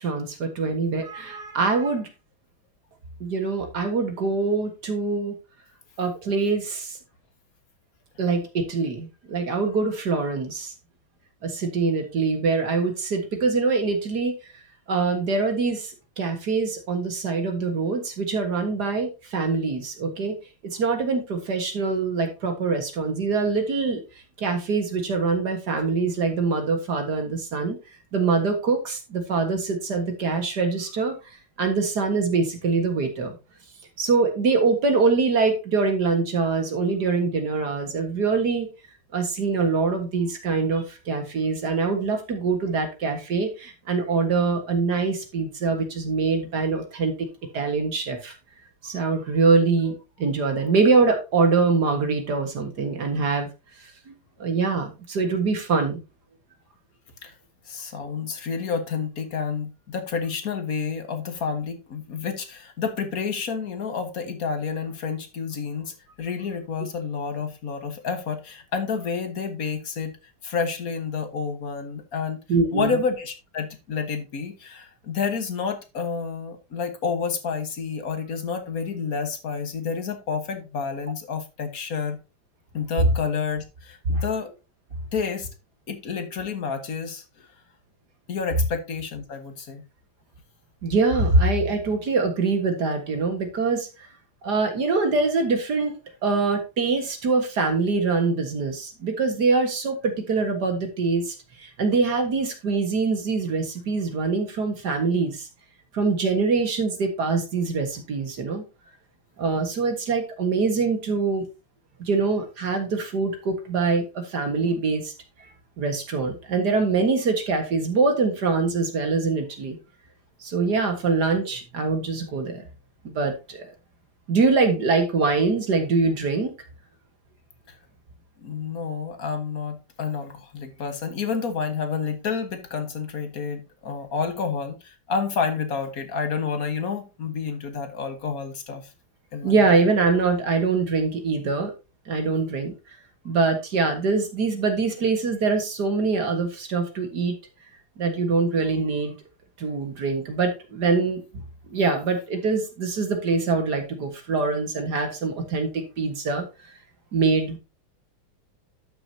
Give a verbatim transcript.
transfer to anywhere. I would, you know, I would go to a place like Italy. Like I would go to Florence, a city in Italy where I would sit, because you know in Italy um, there are these cafes on the side of the roads which are run by families. Okay, it's not even professional like proper restaurants. These are little cafes which are run by families, like the mother, father, and the son. The mother cooks, the father sits at the cash register, and the son is basically the waiter. So they open only like during lunch hours, only during dinner hours. I've really uh, seen a lot of these kind of cafes, and I would love to go to that cafe and order a nice pizza which is made by an authentic Italian chef. So I would really enjoy that. Maybe I would order a margarita or something and have, uh, yeah, so it would be fun. Sounds really authentic, and the traditional way of the family, which the preparation, you know, of the Italian and French cuisines really requires a lot of lot of effort, and the way they bakes it freshly in the oven and Mhm. whatever dish let, let it be, there is not uh, like over spicy or it is not very less spicy. There is a perfect balance of texture, the colors, the taste. It literally matches your expectations, I would say. Yeah, I, I totally agree with that, you know, because, uh, you know, there is a different uh, taste to a family run business because they are so particular about the taste, and they have these cuisines, these recipes running from families. From generations, they pass these recipes, you know. Uh, so it's like amazing to, you know, have the food cooked by a family based restaurant. And there are many such cafes, both in France as well as in Italy. So yeah, for lunch, I would just go there. But uh, do you like like wines? Like, do you drink? No, I'm not an alcoholic person. Even though wine have a little bit concentrated uh, alcohol, I'm fine without it. I don't wanna, you know, be into that alcohol stuff in my Yeah, life. even I'm not. I don't drink either. I don't drink. But yeah, this these but these places there are so many other stuff to eat that you don't really need to drink. But when yeah, but it is this is the place I would like to go, Florence, and have some authentic pizza made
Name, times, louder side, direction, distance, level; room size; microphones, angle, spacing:
voice 1, 0.0-2.1 3.2-5.3 6.0-7.0 8.2-10.7 11.4-14.4 14.9-20.4 20.6-24.0 24.4-27.8 28.1-31.2 31.6-33.4 34.0-38.7 39.1-47.3 47.5-48.3 48.8-53.5 54.1-54.2 54.4-56.0 72.5-73.0 84.1-84.2 90.8-94.1 94.4-96.0 96.2-105.5 105.9-108.6 109.4-111.4 112.0-115.1 115.8-119.8 120.4-122.6 123.0-123.7 124.3-126.5 139.4-141.7 142.1-142.7 143.3-147.4 148.0-149.1 149.6-151.4 151.7-156.4 157.1-157.6, right 4 dB, 50° right, 2.1 m, -24 dB
voice 2, 57.7-70.1 70.4-72.4 72.7-82.2 82.7-84.5 85.1-85.5 85.9-87.5 88.3-89.8 127.7-127.8 128.4-138.9 139.3-139.6, left 5 dB, 45° left, 1.7 m, -29 dB
12.5 x 6.2 x 2.8 m
omnidirectional pair, 2.3 m